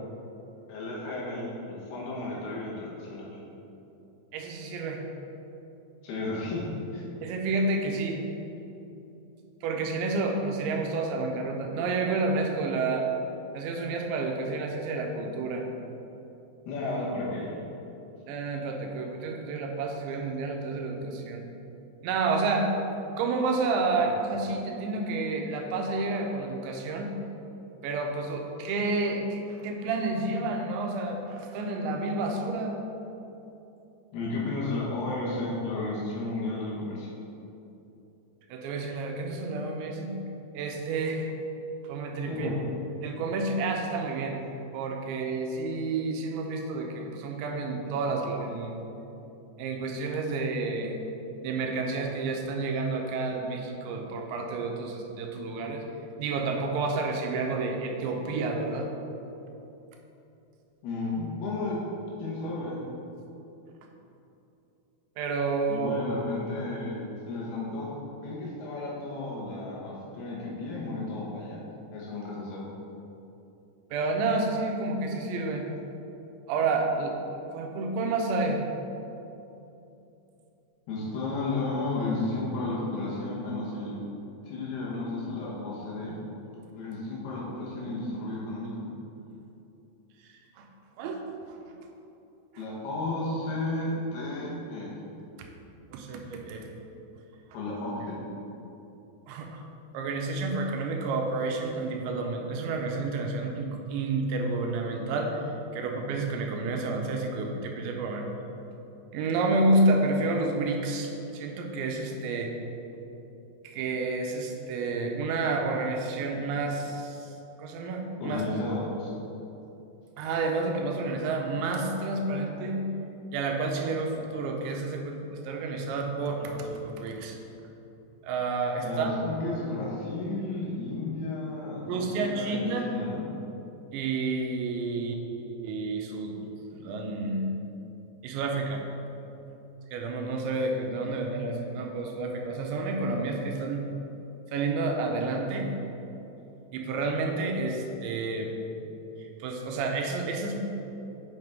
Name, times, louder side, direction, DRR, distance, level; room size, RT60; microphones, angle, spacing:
voice 1, 0.7-3.4 6.0-6.6 6.9-7.1 16.6-17.6 24.0-24.1 34.1-37.1 42.3-42.5 60.8-61.8 62.2-62.8 65.7-67.9 68.2-71.7 71.9-72.7 80.9-84.0 84.5-86.2 86.7-88.7 92.6-94.9 97.5-98.1 118.2-119.1 128.8-133.2, left 2 dB, 70° left, -5 dB, 2.9 m, -33 dB
voice 2, 4.3-5.0 7.2-8.2 9.6-13.1 13.5-15.7 18.3-21.4 22.0-22.7 23.2-27.1 27.8-32.8 38.5-40.2 40.5-41.3 41.8-42.5 43.0-44.4 44.7-48.8 49.6-51.0 51.4-55.8 56.2-58.9 65.2-65.9 73.9-75.7 76.5-77.2 77.5-78.6 90.3-90.6 91.0-91.2 95.9-96.7 99.3-99.6 99.9-105.5 105.7-108.3 109.1-112.5 113.6-117.3 117.6-118.4 120.2-122.8 123.3-127.4 128.2-129.2 131.9-132.9 133.9-136.4 136.7-137.5 138.2-138.8 139.9-143.8 144.5-145.7 146.7-148.5 149.4-150.6, right 3 dB, 85° right, 2 dB, 3.0 m, -30 dB
8.0 x 5.7 x 3.6 m, 2.9 s
omnidirectional pair, 5.1 m